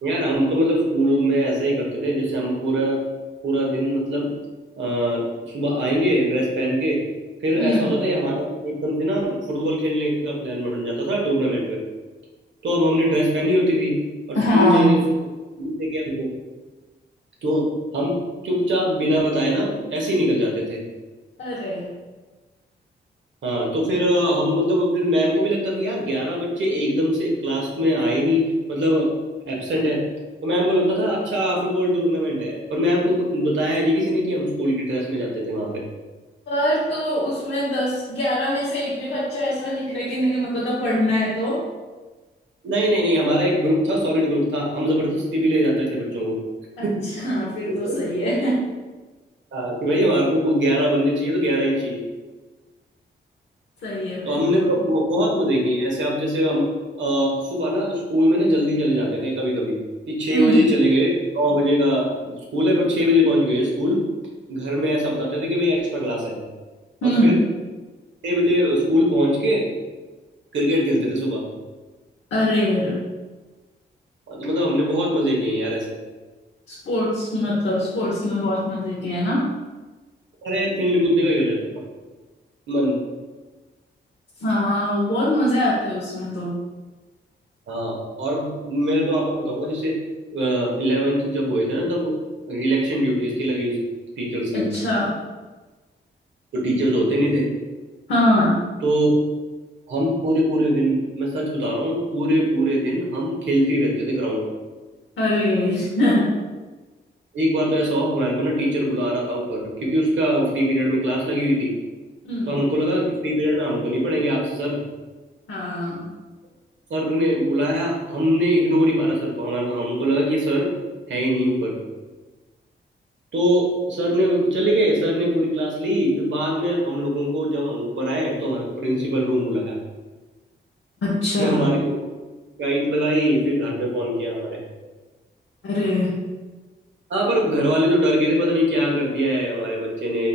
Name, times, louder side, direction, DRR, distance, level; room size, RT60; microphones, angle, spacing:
voice 1, 0.0-3.0 3.4-4.3 4.8-7.0 7.4-11.8 12.6-14.0 14.3-15.0 15.6-16.3 17.4-17.7 17.9-20.8 23.4-29.1 29.5-30.0 30.4-35.7 42.6-46.4 46.8-47.1 47.6-48.0 49.5-52.0 54.3-56.7 57.0-59.7 60.1-61.1 61.3-64.0 64.5-66.4 67.0-67.4 68.2-69.7 70.5-71.4 74.3-75.8 80.4-81.6 82.7-83.0 87.7-90.0 90.3-92.1 92.5-93.8 94.2-94.6 96.5-97.5 98.8-99.1 99.9-104.5 107.3-111.7 112.5-114.8 116.9-120.7 121.1-121.8 123.3-129.7 131.4-132.0 132.6-134.6 137.1-140.3, equal, 80° right, -2 dB, 1.2 m, -22 dB
voice 2, 7.5-7.9 14.3-14.9 21.4-21.9 36.5-41.6 46.8-48.6 53.8-54.8 60.3-60.6 67.0-67.4 72.3-73.0 76.7-79.4 84.4-86.5 94.5-95.2 98.1-98.6 105.2-106.3 112.2-112.6 115.5-116.0 131.0-131.6 135.6-136.2, left 1 dB, 80° left, -6 dB, 1.1 m, -22 dB
4.2 x 4.2 x 2.3 m, 1.3 s
cardioid pair, 65°, 19 cm